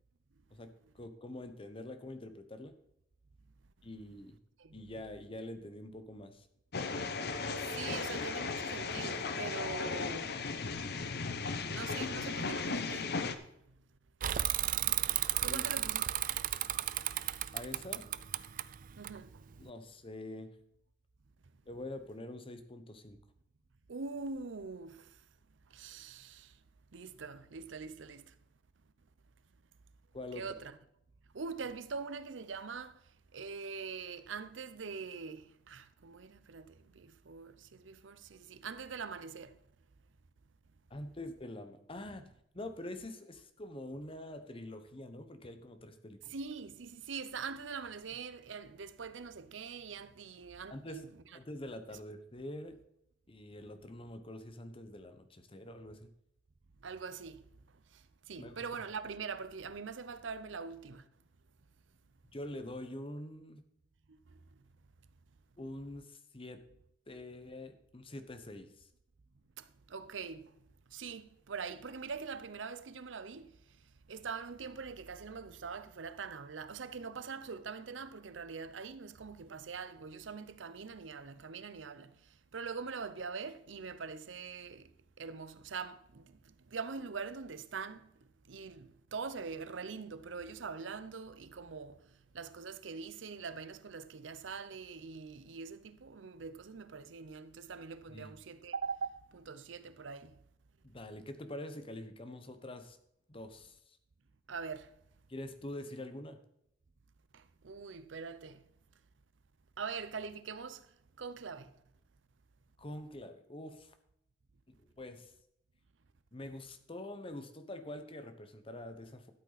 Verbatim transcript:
O sea, co- cómo entenderla, cómo interpretarla. Y, y ya, y ya la entendí un poco más. Sí, eso tiene mucho sentido, pero no sé, no sé por qué no me late. ¿Tú cuánto le pusiste? A esa, Ujú. no sé. Le voy a poner un seis punto cinco. Uf. Listo, listo, listo, listo. ¿Cuál ¿Qué otra? otra? Uf, ¿te has visto una que se llama eh, antes de... Ah, ¿cómo era? Espérate, before, sí es before, sí, sí, sí, antes del amanecer. Antes de la... ma- Ah, no, pero ese es, ese es como una trilogía, ¿no? Porque hay como tres películas. Sí, sí, sí, sí, está antes del amanecer, eh, después de no sé qué, y, an- y, an- y- Antes, mira, antes del es atardecer y el otro no me acuerdo si es antes del anochecer o algo así. algo así. Me Sí, pero gusta. bueno, la primera, porque a mí me hace falta verme la última. Yo le doy un, un siete un siete seis. Ok, sí, por ahí, porque mira que la primera vez que yo me la vi, estaba en un tiempo en el que casi no me gustaba que fuera tan hablada, o sea, que no pasara absolutamente nada, porque en realidad ahí no es como que pase algo, ellos solamente caminan y hablan, caminan y hablan. Pero luego me la volví a ver y me parece hermoso, o sea, digamos en lugares donde están y todo se ve re lindo, pero ellos hablando y como las cosas que dicen y las vainas con las que ella sale y, y ese tipo de cosas me parece genial, entonces también le pondría un siete punto siete por ahí. Dale, ¿qué te parece si calificamos otras dos? A ver. ¿Quieres tú decir alguna? Uy, espérate. A ver, califiquemos con clave. Cónclave. Uf, pues me gustó, me gustó tal cual que representara de esa forma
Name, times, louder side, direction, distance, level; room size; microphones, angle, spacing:
voice 1, 0.5-2.8 3.8-4.4 4.7-6.5 15.4-15.6 17.5-18.1 19.6-20.5 21.7-23.2 30.1-30.4 40.9-42.3 42.5-46.3 50.7-51.1 51.3-52.8 53.3-56.1 58.4-58.7 62.3-63.6 65.6-66.6 67.1-68.9 98.1-98.3 100.8-103.0 103.3-103.8 105.3-106.4 112.8-113.9 114.8-115.3 116.3-119.3, left 1 dB, 30° left, 1.0 m, -45 dB
sound 1, 6.7-13.3, left 4 dB, 60° left, 0.9 m, -36 dB
voice 2, 7.8-10.3 11.7-13.1 15.4-16.0 19.0-19.4 23.9-25.1 25.7-26.5 26.9-28.2 30.3-30.7 31.3-33.0 33.3-39.5 46.3-51.1 56.8-57.4 58.3-61.0 69.6-70.4 70.9-73.5 74.1-82.1 82.5-84.8 85.2-86.4 86.7-88.0 88.5-92.0 92.3-100.3 104.5-104.9 107.6-108.6 109.8-110.8 111.2-111.7, right 5 dB, 85° right, 0.7 m, -43 dB
Bicycle / Mechanisms, 14.2-19.7, right 12 dB, 45° right, 0.4 m, -34 dB
12.5 x 8.2 x 4.1 m
head